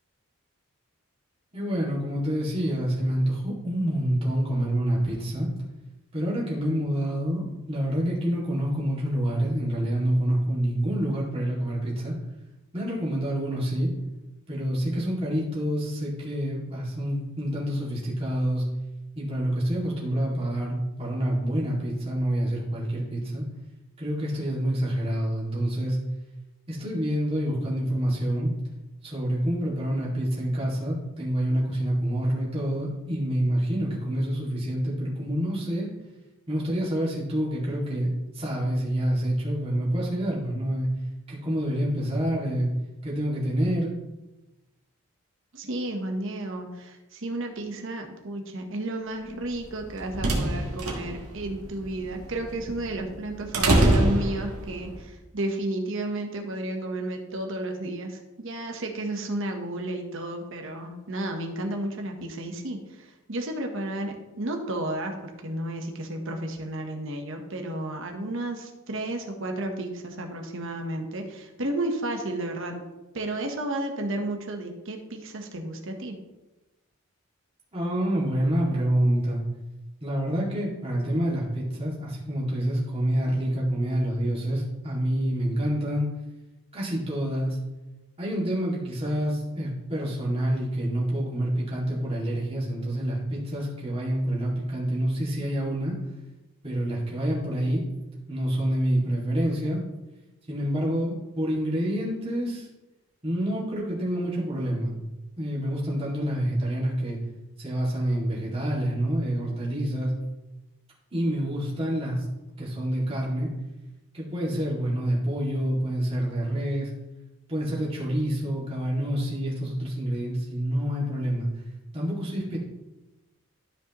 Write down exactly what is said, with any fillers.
Y bueno, como te decía, se me antojó un montón comerme una pizza, pero ahora que me he mudado, la verdad que aquí no conozco muchos lugares, en realidad no conozco ningún lugar para ir a comer pizza. Me han recomendado algunos sí, pero sé que son caritos, sé que ah, son un tanto sofisticados y para lo que estoy acostumbrado a pagar para una buena pizza, no voy a decir cualquier pizza, creo que esto ya es muy exagerado. Entonces, estoy viendo y buscando información sobre cómo preparar una pizza en casa. Tengo ahí una cocina con horno y todo, y me imagino que con eso es suficiente, pero como no sé, me gustaría saber si tú, que creo que sabes y ya has hecho, pues me puedes ayudar, pues, ¿no? Eh, que ¿Cómo debería empezar? Eh, ¿qué tengo que tener? Sí, Juan Diego, sí, una pizza, pucha, es lo más rico que vas a poder comer en tu vida. Creo que es uno de los platos favoritos míos que definitivamente podría comerme todos los días. Ya sé que eso es una gula y todo, pero nada, me encanta mucho la pizza y sí, yo sé preparar, no todas, porque no voy a decir que soy profesional en ello, pero algunas tres o cuatro pizzas aproximadamente. Pero es muy fácil, de verdad. Pero eso va a depender mucho de qué pizzas te guste a ti. Ah, buena pregunta. La verdad que para el tema de las pizzas, así como tú dices, comida rica, comida de los dioses, a mí me encantan casi todas. Hay un tema que quizás es personal y que no puedo comer picante por alergias, entonces las pizzas que vayan por el lado picante, no sé si haya una, pero las que vayan por ahí no son de mi preferencia. Sin embargo, por ingredientes no creo que tenga mucho problema. Eh, me gustan tanto las vegetarianas que se basan en vegetales, ¿no? Eh, hortalizas, y me gustan las que son de carne, que pueden ser, bueno, de pollo, pueden ser de res, pueden ser de chorizo, cabanossi, estos otros ingredientes, y no hay problema. Tampoco soy espe-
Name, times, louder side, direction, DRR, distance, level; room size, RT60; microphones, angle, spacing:
voice 1, 1.5-5.5 6.1-12.1 12.7-13.9 14.5-18.6 19.2-23.4 24.0-26.0 26.7-28.5 29.0-35.9 36.5-40.9 41.3-42.7 43.0-43.9 77.7-79.4 80.0-86.1 86.7-87.6 88.2-96.0 96.6-97.8 98.3-99.8 100.5-102.7 103.2-105.0 105.4-107.2 107.6-110.1 111.1-112.2 112.6-113.5 114.1-116.9 117.5-121.5 121.9-122.6, equal, 25° right, -6 dB, 2.2 m, -27 dB
voice 2, 45.5-72.8 73.1-76.1, right 1 dB, 60° right, 3 dB, 1.1 m, -32 dB
sound 1, 49.6-54.9, right 1 dB, 85° right, 1.5 m, -25 dB
12.5 x 5.1 x 3.0 m, 1.1 s
head